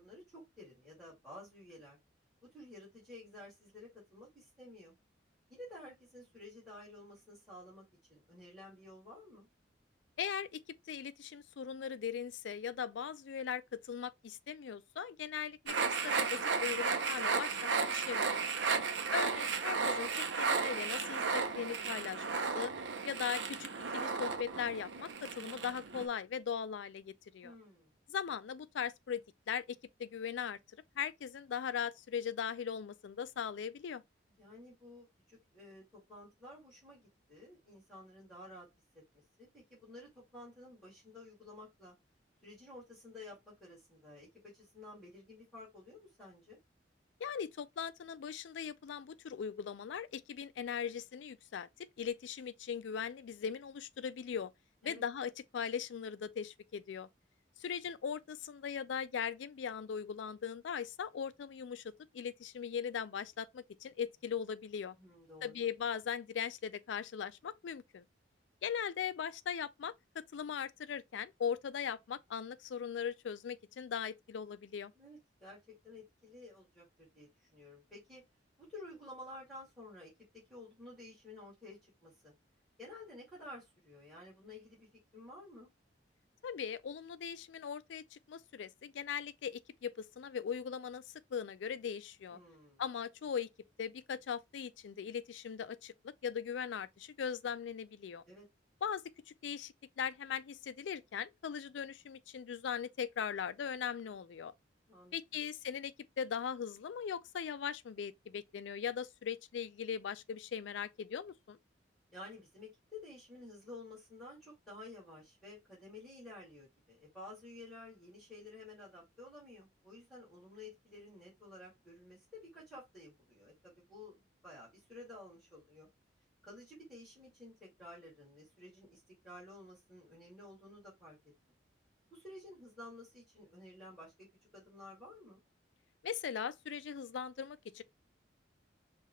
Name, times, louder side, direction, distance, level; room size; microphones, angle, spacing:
voice 1, 0.0-2.0 2.5-4.9 5.5-7.8 8.1-9.5 18.6-19.1 27.4-27.9 34.4-38.7 39.1-41.9 42.4-46.6 54.8-55.0 65.0-65.7 75.0-75.6 75.8-78.2 78.7-80.1 80.5-82.3 82.8-85.7 92.3-92.8 98.3-98.5 104.9-105.2 112.1-125.9 126.4-131.2 132.1-134.3 134.5-135.4, left 2 dB, ahead, 2.3 m, -53 dB
voice 2, 10.2-18.5 19.1-22.7 23.0-23.7 23.9-27.5 28.1-30.6 31.0-34.0 47.2-54.5 54.8-57.1 57.6-65.0 65.4-68.0 68.6-74.9 86.4-91.0 91.3-92.4 92.8-93.5 93.8-98.2 98.8-99.0 99.4-104.5 105.1-111.6 136.0-137.8, left 7 dB, 75° left, 0.4 m, -39 dB
sound 1, 15.7-26.1, right 5 dB, 75° right, 0.7 m, -34 dB
5.6 x 2.4 x 3.0 m
head